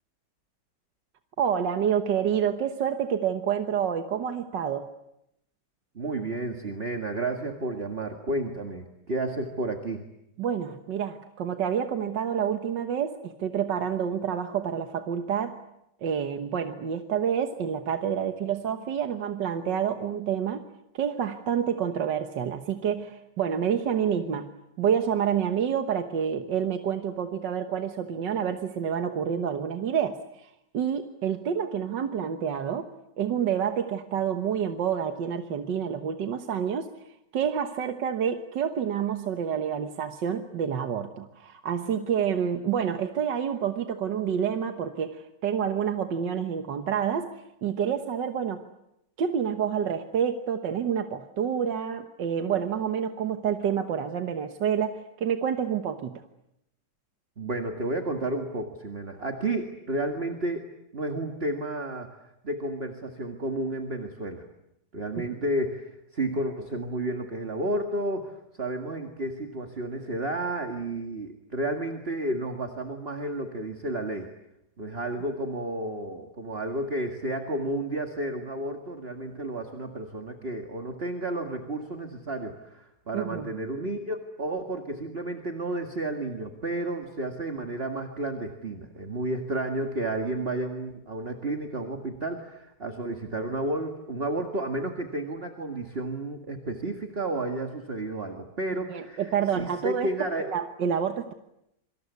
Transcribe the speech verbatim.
Hola, amigo querido, qué suerte que te encuentro hoy. ¿Cómo has estado? Muy bien, Ximena, gracias por llamar. Cuéntame, ¿qué haces por aquí? Bueno, mira, como te había comentado la última vez, estoy preparando un trabajo para la facultad. Eh, bueno, y esta vez en la cátedra de filosofía nos han planteado un tema que es bastante controversial. Así que, bueno, me dije a mí misma, voy a llamar a mi amigo para que él me cuente un poquito a ver cuál es su opinión, a ver si se me van ocurriendo algunas ideas. Y el tema que nos han planteado es un debate que ha estado muy en boga aquí en Argentina en los últimos años, que es acerca de qué opinamos sobre la legalización del aborto. Así que, mm, bueno, estoy ahí un poquito con un dilema porque tengo algunas opiniones encontradas y quería saber, bueno, ¿qué opinas vos al respecto? ¿Tenés una postura? Eh, bueno, más o menos cómo está el tema por allá en Venezuela, que me cuentes un poquito. Bueno, te voy a contar un poco, Ximena. Aquí realmente no es un tema de conversación común en Venezuela. Realmente sí conocemos muy bien lo que es el aborto, sabemos en qué situaciones se da y realmente nos basamos más en lo que dice la ley. No es algo como, como algo que sea común de hacer un aborto, realmente lo hace una persona que o no tenga los recursos necesarios para Ujú. mantener un niño o porque simplemente no desea al niño, pero se hace de manera más clandestina. Es muy extraño que alguien vaya a un- a una clínica, a un hospital, a solicitar un abor- un aborto, a menos que tenga una condición específica o haya sucedido algo. Pero Eh, eh, perdón, sí a sé todo que en esto, el, Ara- a- el aborto está.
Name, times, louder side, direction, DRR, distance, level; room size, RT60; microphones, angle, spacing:
voice 1, 1.4-4.9 10.4-15.6 16.0-20.6 20.9-24.5 24.8-32.9 33.2-36.9 37.3-47.3 47.6-48.6 49.2-56.1 65.2-65.4 83.1-83.5 98.9-100.1 100.5-101.3, right 8 dB, 80° right, 6 dB, 1.9 m, -28 dB
voice 2, 6.0-10.0 57.4-60.7 60.9-62.1 62.4-64.4 64.9-74.3 74.8-100.5, right 2 dB, 35° right, 4 dB, 2.1 m, -32 dB
27.0 x 25.5 x 8.3 m, 0.82 s
omnidirectional pair, 1.9 m